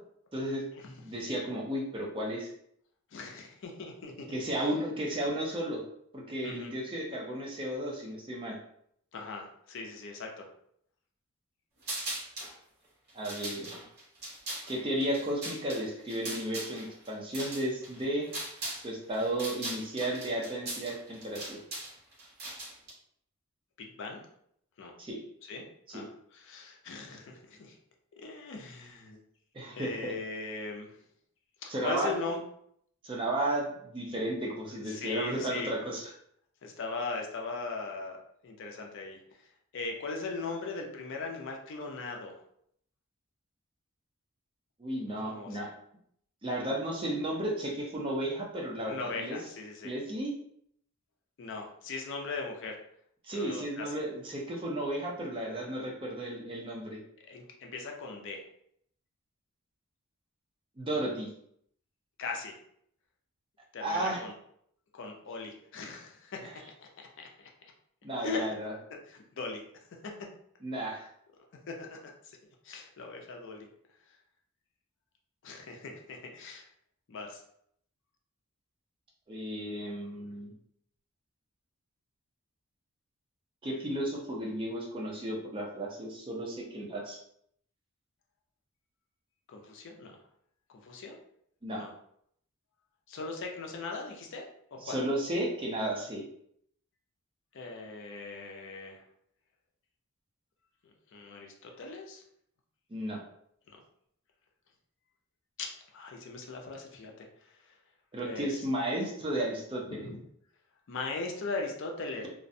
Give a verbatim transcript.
Entonces decía como, uy, pero ¿cuál es? Que sea uno, que sea uno solo, porque el Ujú. dióxido de carbono es C O dos, si no estoy mal. Ajá, sí, sí, sí, exacto. A ver, ¿qué teoría cósmica describe el universo en expansión desde su estado inicial de alta densidad y temperatura? ¿Big Bang? No. Sí. ¿Sí? Sí. Ah. eh, sonaba, no? sonaba diferente, como si te estuviera pensando sí. otra cosa. Estaba, estaba interesante ahí. Eh, ¿Cuál es el nombre del primer animal clonado? Uy, no, no, no. La verdad no sé el nombre, sé que fue una oveja, pero la verdad, una oveja, Les, sí, sí, sí. ¿Leslie? No, sí es nombre de mujer. Sí, sí es nombre, sé que fue una oveja, pero la verdad no recuerdo el, el nombre. En, empieza con D. Dorothy. Casi. Termina ah. con, con Oli. No, ya no. Dolly. Nah. Sí, la oveja Dolly. Vas. Eh, ¿Qué filósofo griego es conocido por la frase solo sé que nace? ¿Confusión? No. ¿Confusión? No. no. ¿Solo sé que no sé nada, dijiste? ¿O cuál? Solo sé que nada sé. Eh... ¿Aristóteles? No. No. Ay, sí me sé la frase, fíjate. Creo es... que es maestro de Aristóteles. Maestro de Aristóteles.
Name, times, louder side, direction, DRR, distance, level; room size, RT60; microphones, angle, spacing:
voice 1, 0.3-0.7 1.0-2.5 4.3-5.8 6.1-8.6 13.1-13.8 14.7-18.3 18.8-21.6 25.0-25.2 25.9-26.0 29.5-30.1 31.7-32.1 33.0-36.1 44.8-45.7 46.4-49.4 49.8-50.3 53.2-57.0 60.8-61.3 63.8-64.2 66.4-66.5 68.0-68.7 70.6-71.1 79.3-80.5 83.6-87.2 91.6-91.9 94.8-96.2 102.9-103.2 108.1-110.1, right 1 dB, 20° right, -2 dB, 0.4 m, -33 dB
voice 2, 3.1-4.7 6.4-6.7 9.1-10.5 23.8-24.2 24.8-24.9 25.5-25.6 25.9-27.8 28.2-29.2 29.8-30.9 31.6-32.4 34.7-35.7 36.6-38.2 38.4-39.2 39.7-42.4 45.1-45.6 48.9-49.9 51.4-52.8 53.3-53.9 57.3-58.4 62.2-62.5 63.7-64.3 64.9-66.4 67.0-67.5 68.2-68.5 68.9-69.6 71.7-72.4 72.6-73.7 75.4-76.7 77.1-77.4 89.5-90.2 90.8-91.2 91.7-91.9 93.1-95.0 97.5-99.0 101.1-102.2 103.7-103.8 105.6-107.3 108.2-108.6 110.0-110.2 110.9-112.3, left 3 dB, 55° left, 1 dB, 0.4 m, -39 dB
sound 1, 11.8-12.5 13.1-18.9 19.1-22.9, right 1 dB, 45° right, 0.9 m, -40 dB
2.4 x 2.1 x 2.6 m, 0.69 s
head